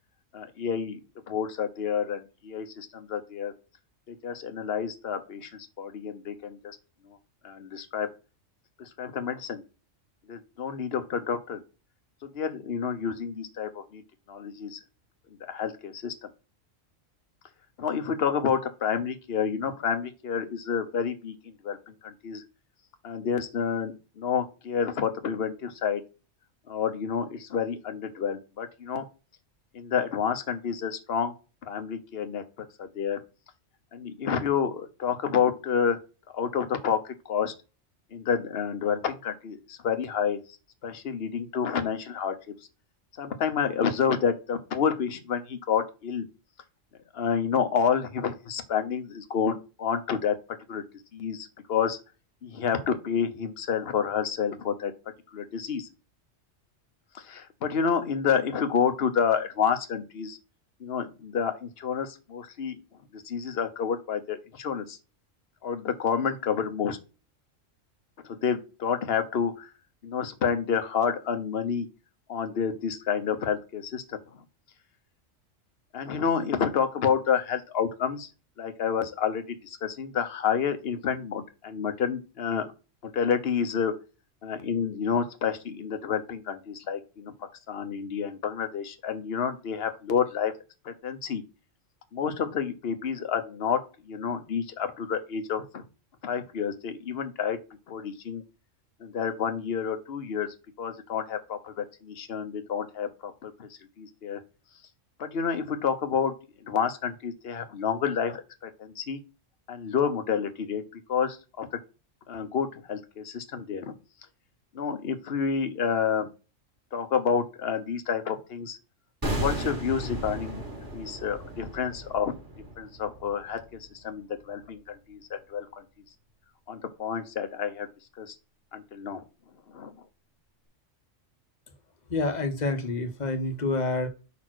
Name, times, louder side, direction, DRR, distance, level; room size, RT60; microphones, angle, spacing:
voice 1, 0.3-1.0 1.3-3.5 4.1-6.8 7.4-8.1 8.8-9.6 10.3-11.6 12.3-14.0 14.3-14.8 15.5-16.3 17.8-21.3 21.6-21.8 22.0-22.4 23.0-26.0 26.7-29.0 29.7-31.3 31.7-33.2 33.9-36.0 36.3-37.5 38.1-40.4 40.8-42.5 43.2-46.3 47.1-50.4 50.7-50.8 51.1-52.0 52.4-54.9 55.3-55.9 57.1-60.4 60.8-62.8 63.1-65.0 65.6-67.0 68.2-69.7 70.0-71.9 72.3-74.2 75.9-78.3 78.6-82.7 83.0-83.9 84.4-87.3 87.7-90.5 90.8-91.4 92.1-93.8 94.1-95.8 96.2-97.6 97.9-98.4 99.0-100.5 100.8-103.7 104.0-104.4 105.2-106.3 106.6-109.2 109.7-111.7 112.3-113.9 114.7-116.3 116.9-118.8 119.3-120.6 120.9-122.3 122.8-125.8 126.7-127.9 128.2-128.3 128.7-129.2 129.7-129.9, left 7 dB, 50° left, 9 dB, 1.1 m, -29 dB
sound 1, 119.2-124.2 124.5-124.7, right 1 dB, 15° right, 1.8 m, -35 dB
voice 2, 132.1-134.1, left 2 dB, 35° left, 6 dB, 1.2 m, -28 dB
5.5 x 4.3 x 6.2 m, 0.32 s
omnidirectional pair, 1.3 m